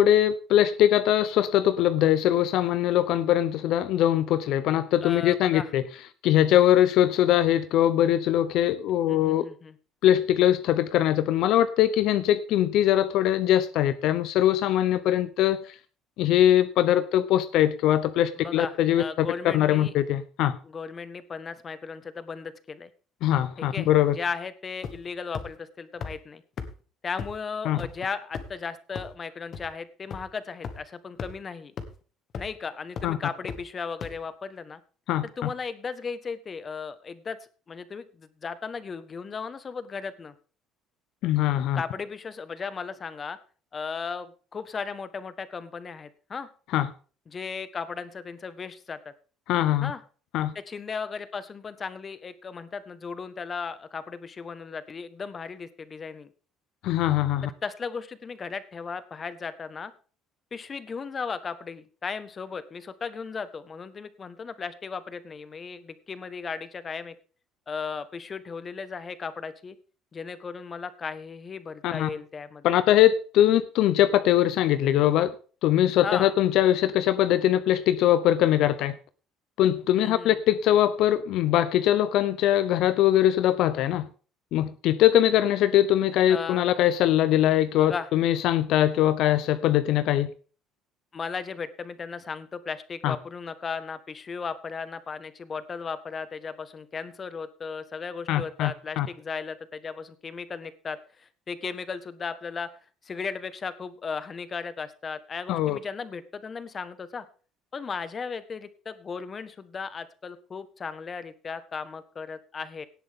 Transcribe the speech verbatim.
पुढे प्लास्टिक आता स्वस्तात उपलब्ध आहे. सर्वसामान्य लोकांपर्यंत सुद्धा जाऊन पोहोचलंय. पण आता तुम्ही जे अ, बघा सांगितले, की ह्याच्यावर शोधसुद्धा आहेत किंवा बरेच लोक हे हं, हं, अ, हं, हं. प्लास्टिकला विस्थापित करण्याचं पण मला वाटतंय, की ह्यांच्या किमती जरा थोड्या जास्त आहेत. त्यामुळे सर्वसामान्यपर्यंत हे पदार्थ पोहचतायत किंवा आता प्लास्टिकला बघा आता जे अ, विस्थापित करणारे गव्हर्नमेंटनी म्हणतोय ते हां. गव्हर्नमेंटनी पन्नास मायक्रॉनचं तर बंदच केलंय. हां, हां. ठीक आहे. जे बरोबर. आहे ते इल्लीगल वापरत असतील तर माहीत नाही. त्यामुळं अ, हां. ज्या आत्ता जास्त मायक्रॉनच्या आहेत ते महागच आहेत. असं पण कमी नाही. नाही का? आणि हां, तुम्ही हां. कापडी पिशव्या वगैरे वापरल्या ना, हां, तर हां. तुम्हाला एकदाच घ्यायचंय ते अ, एकदाच म्हणजे तुम्ही ज जाताना घेऊ घेऊन जावा ना सोबत घरातनं. हां, हां. कापडी पिशव्या स म्हणजे मला सांगा अ, खूप साऱ्या मोठ्या-मोठ्या कंपन्या आहेत. हां. हां. जे कापडांचा त्यांचा वेस्ट जातात. हां, हां, हां. हां. त्या चिंध्या वगैरे पासून पण चांगली एक म्हणतात ना, जोडून त्याला कापडी पिशवी बनवली जाते. ती एकदम भारी दिसते डिझायनिंग. हां, हां, हां, तर हां. तसल्या गोष्टी तुम्ही घरात ठेवा. बाहेर जाताना पिशवी घेऊन जावा कापडी कायम सोबत. मी स्वतः घेऊन जातो. म्हणून ते मी म्हणतो ना, प्लास्टिक वापरत नाही. मी डिक्कीमध्ये गाडीच्या कायम एक अ, पिशवी ठेवलेलीच आहे कापडाची. जेणेकरून मला काहीही हां, भरता हां. येईल पण त्यामध्ये. आता हे तुम्ही तुमच्या पातळीवर सांगितले, की बाबा तुम्ही स्वतः हां. तुमच्या आयुष्यात कशा पद्धतीने प्लास्टिकचा वापर कमी करताय. पण तुम्ही हं, हा हं. प्लास्टिकचा वापर बाकीच्या लोकांच्या घरात वगैरे सुद्धा पाहताय ना. मग तिथं कमी करण्यासाठी तुम्ही काही अ, कुणाला काही सल्ला दिलाय किंवा बघा तुम्ही सांगता किंवा काय अशा पद्धतीनं काही? मला जे भेटतं मी त्यांना सांगतो प्लास्टिक हां. वापरू नका. ना पिशवी वापरा, ना पाण्याची बॉटल वापरा. त्याच्यापासून कॅन्सर होतं, सगळ्या हां, गोष्टी हां, होतात. प्लास्टिक हां. जाळलं तर त्याच्यापासून केमिकल निघतात. ते केमिकलसुद्धा आपल्याला सिगारेटपेक्षा खूप अ, हानिकारक असतात. या गोष्टी मी हो. ज्यांना भेटतो त्यांना मी सांगतोच हां. पण माझ्या व्यतिरिक्त गव्हर्नमेंटसुद्धा आजकाल खूप चांगल्यारीत्या कामं करत आहे.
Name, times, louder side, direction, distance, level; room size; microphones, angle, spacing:
voice 1, 0.0-5.8 6.2-9.4 10.0-15.7 16.2-19.3 19.5-20.6 23.2-24.2 27.6-27.8 33.0-33.2 35.1-35.5 41.2-41.8 46.7-46.9 49.5-49.9 50.3-50.5 56.8-57.5 71.8-72.1 72.6-75.3 75.6-79.0 79.6-84.1 84.5-90.3 93.0-93.1 98.3-98.7 99.0-99.1 105.5-105.8, left 12 dB, 70° left, 0.8 m, -22 dB
voice 2, 5.0-5.7 9.1-9.8 18.4-19.9 20.6-22.9 23.6-23.9 24.1-26.4 27.0-31.7 32.4-34.8 35.4-37.4 37.7-40.3 41.7-43.4 43.7-46.5 47.3-49.1 49.8-50.0 50.5-56.3 57.4-59.9 60.5-67.1 67.7-69.8 70.1-72.6 76.0-76.3 79.9-80.4 86.3-86.7 87.8-88.1 91.1-102.7 103.0-107.2 107.7-112.9, left 5 dB, 30° left, 1.5 m, -36 dB
sound 1, 24.8-25.1 25.3-25.4 26.0-26.1 26.6-26.7 27.2-27.3 27.8-27.9 28.3-28.6 28.9-29.0 29.5-29.6 30.1-30.2 30.6-30.7 31.2-31.3 31.8-31.9 32.3-32.6 33.0-33.1 33.5-33.6 34.0-34.1, left 6 dB, 50° left, 2.0 m, -34 dB
18.0 x 8.1 x 3.7 m
cardioid pair, 110°, 0 cm